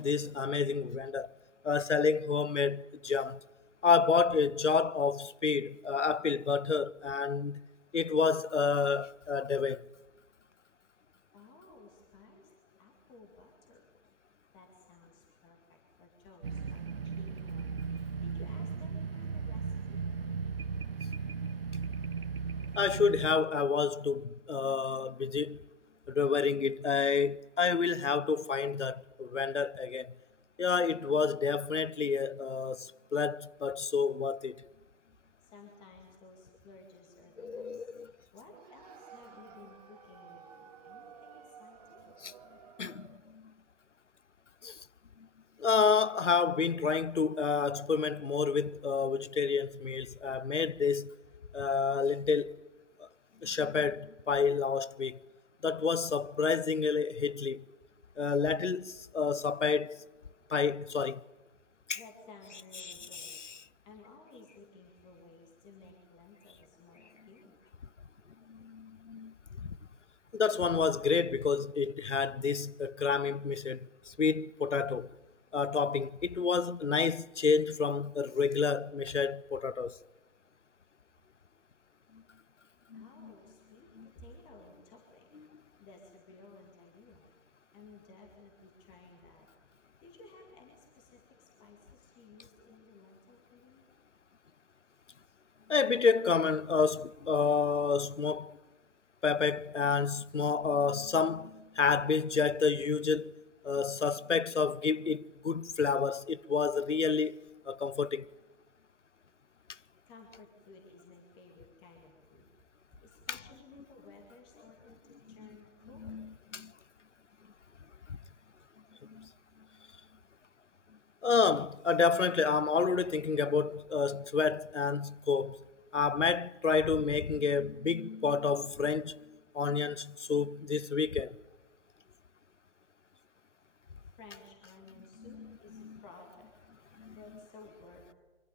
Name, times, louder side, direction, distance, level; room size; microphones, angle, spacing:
voice 1, 0.0-1.3 1.6-3.4 3.8-7.6 7.9-9.8 22.8-25.6 26.1-30.1 30.6-34.5 37.4-38.1 42.2-42.3 42.8-43.4 44.6-44.9 45.6-51.1 51.5-52.6 53.0-53.1 53.4-55.2 55.6-57.6 58.2-60.0 60.5-61.2 61.9-62.0 63.1-63.5 68.5-69.8 70.3-75.1 75.5-80.0 82.1-82.2 82.9-83.3 84.0-84.1 95.7-98.6 99.2-103.3 103.6-107.4 107.7-108.3 116.0-116.7 118.1-118.2 119.0-119.3 121.2-125.6 125.9-129.2 129.5-131.4 135.3-135.5 135.7-136.0 137.0-137.2, left 5 dB, 70° left, 0.8 m, -29 dB
voice 2, 11.3-12.5 12.8-14.0 14.5-20.0 35.1-42.0 62.0-67.6 74.1-74.2 82.9-85.5 85.8-87.3 87.7-93.9 110.1-112.5 112.9-116.2 120.2-120.3 134.0-138.1, left 3 dB, 10° left, 2.2 m, -56 dB
dark-ambient-layered-atmosphere, 16.4-23.3, right 5 dB, 50° right, 1.5 m, -36 dB
sound 1, 38.5-43.3, right 7 dB, 30° right, 2.3 m, -54 dB
25.0 x 24.5 x 9.2 m
figure-of-eight pair, 145°, 38 cm